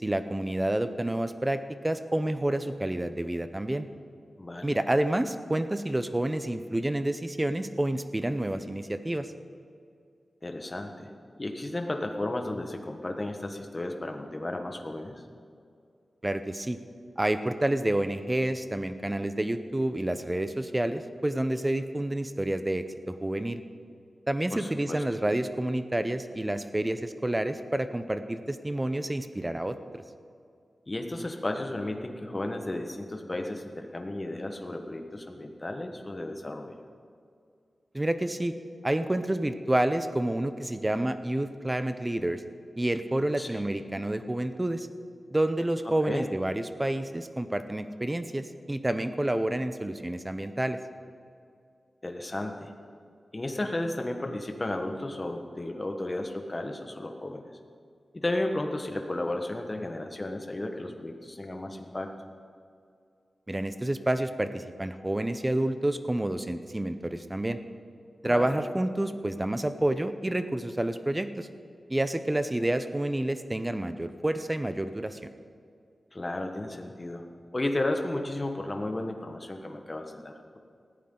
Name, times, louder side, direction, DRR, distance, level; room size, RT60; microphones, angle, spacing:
voice 1, 0.0-3.9 4.6-9.3 16.2-16.8 17.2-23.6 24.3-30.0 37.9-38.5 38.8-42.4 42.8-44.9 45.3-50.8 63.5-67.6 68.2-71.5 71.9-75.3, right 1 dB, 15° right, 10 dB, 0.6 m, -29 dB
voice 2, 4.4-4.7 10.4-11.1 11.4-15.2 24.5-25.0 30.9-36.8 43.4-43.6 46.0-46.3 52.0-52.7 53.3-57.4 58.1-62.1 68.2-68.6 76.1-77.2 77.5-80.6, left 1 dB, 25° left, 4 dB, 1.3 m, -33 dB
19.5 x 15.0 x 3.9 m, 2.3 s
wide cardioid pair, 125°, 0 cm